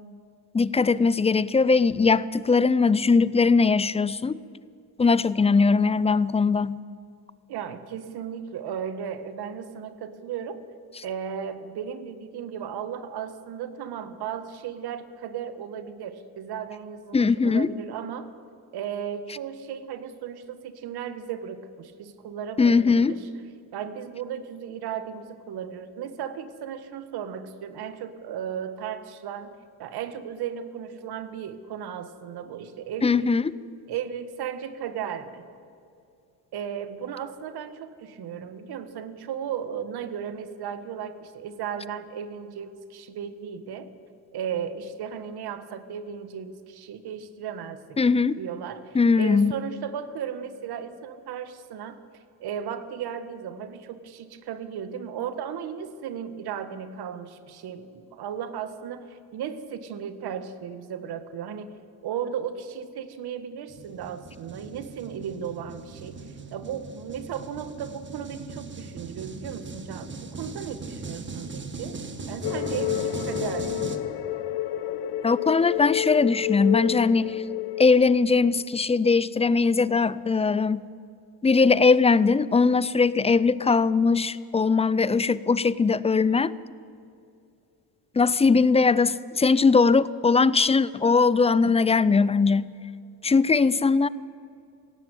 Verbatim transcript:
dikkat etmesi gerekiyor ve yaptıklarınla, düşündüklerinle yaşıyorsun. Buna çok inanıyorum yani ben bu konuda. Ya kesinlikle öyle. Ben de sana katılıyorum. Ee, benim de dediğim gibi Allah aslında tamam bazı şeyler kader olabilir, ezelden Hı yazılmış hı. olabilir ama e, çoğu şey hani sonuçta seçimler bize bırakılmış, biz kullara Hı hı. bırakılmış. Yani biz burada cüz-i irademizi kullanıyoruz. Mesela peki sana şunu sormak istiyorum. En çok e, tartışılan, ya en çok üzerine konuşulan bir konu aslında bu. İşte Hı evlilik, hı. evlilik sence kader mi? Ee, bunu aslında ben çok düşünüyorum biliyor musun? Hani çoğuna göre mesela diyorlar ki işte ezelden evleneceğimiz kişi belliydi. Ee, işte hani ne yapsak da evleneceğimiz kişiyi Hı değiştiremezdik hı. diyorlar. Ee, Hmm. sonuçta bakıyorum mesela insanın karşısına e, vakti geldiği zaman birçok kişi çıkabiliyor değil mi? Orada ama yine senin iradene kalmış bir şey. Allah aslında yine seçimleri, tercihleri bize bırakıyor. Hani orada o kişiyi seçmeyebilirsin de aslında. Yine senin elinde olan bir şey. Ya bu mesela bu nokta bu konu beni çok düşündürüyor biliyor musun Cansu? Bu konuda ne düşünüyorsun peki? Yani sence evlilik kader mi? Ya o konuda ben şöyle düşünüyorum. Bence hani evleneceğimiz kişiyi değiştiremeyiz ya da e, biriyle evlendin, onunla sürekli evli kalmış olman ve o, şek- o şekilde ölmen nasibinde ya da senin için doğru olan kişinin o olduğu anlamına gelmiyor bence. Çünkü insanlar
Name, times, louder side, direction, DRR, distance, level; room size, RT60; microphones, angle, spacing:
voice 1, 0.5-4.4 5.0-6.8 17.1-17.7 22.6-23.2 33.0-33.4 48.0-48.4 48.9-49.5 75.2-77.4 77.8-80.8 81.4-86.5 88.2-92.7 93.2-94.1, left 4 dB, 15° left, 19 dB, 0.4 m, -20 dB
voice 2, 7.5-10.6 11.0-18.3 18.7-23.3 23.7-29.5 29.8-33.3 33.9-35.5 36.5-43.9 44.3-48.0 48.4-52.0 52.4-61.7 62.0-66.2 66.5-72.0 72.3-73.9, right 8 dB, 65° right, 11 dB, 1.7 m, -35 dB
sound 1, 63.7-74.0, right 3 dB, 25° right, 1.7 m, -39 dB
sound 2, 72.4-77.9, left 13 dB, 70° left, 1.3 m, -30 dB
17.5 x 16.5 x 9.2 m, 2.5 s
cardioid pair, 110°, 41 cm